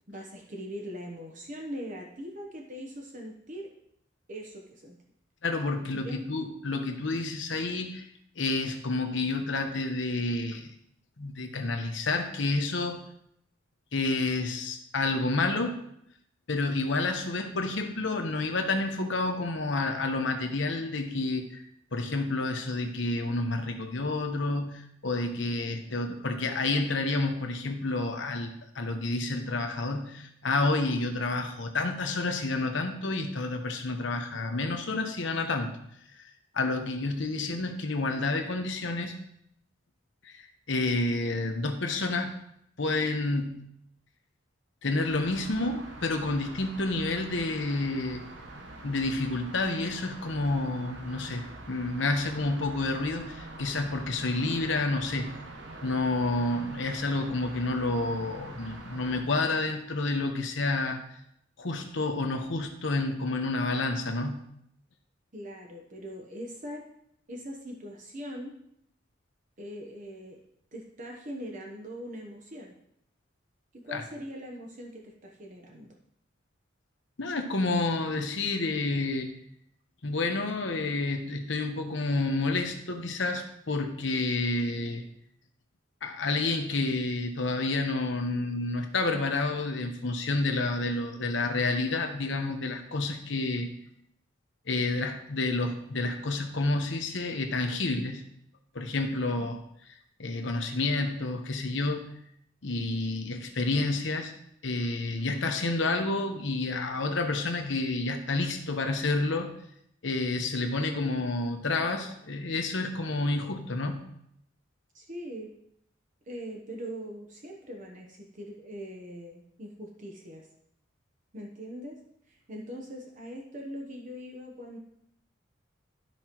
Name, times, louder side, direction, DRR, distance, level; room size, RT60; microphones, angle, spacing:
voice 1, 0.1-3.7 4.3-5.0 5.9-6.2 65.3-66.8 67.3-68.5 69.6-70.4 70.7-72.7 73.7-75.9 114.9-115.5 116.3-120.5 121.3-122.0 122.3-124.8, equal, 40° right, 0 dB, 0.9 m, -41 dB
voice 2, 5.4-8.0 8.4-10.7 11.2-13.0 13.9-15.8 16.5-21.6 21.9-28.5 28.7-35.8 36.2-36.3 36.5-39.2 40.2-42.3 42.8-43.6 44.8-48.3 48.8-55.4 55.8-61.0 61.6-64.4 73.9-74.0 77.2-79.3 80.0-85.0 86.0-93.7 94.7-98.2 98.7-99.6 100.2-102.1 102.6-104.3 104.6-109.5 110.0-114.1, left 2 dB, 70° left, 4 dB, 1.0 m, -29 dB
sound 1, 45.1-59.2, right 2 dB, 70° right, 1.0 m, -45 dB
12.5 x 5.2 x 3.0 m, 0.74 s
head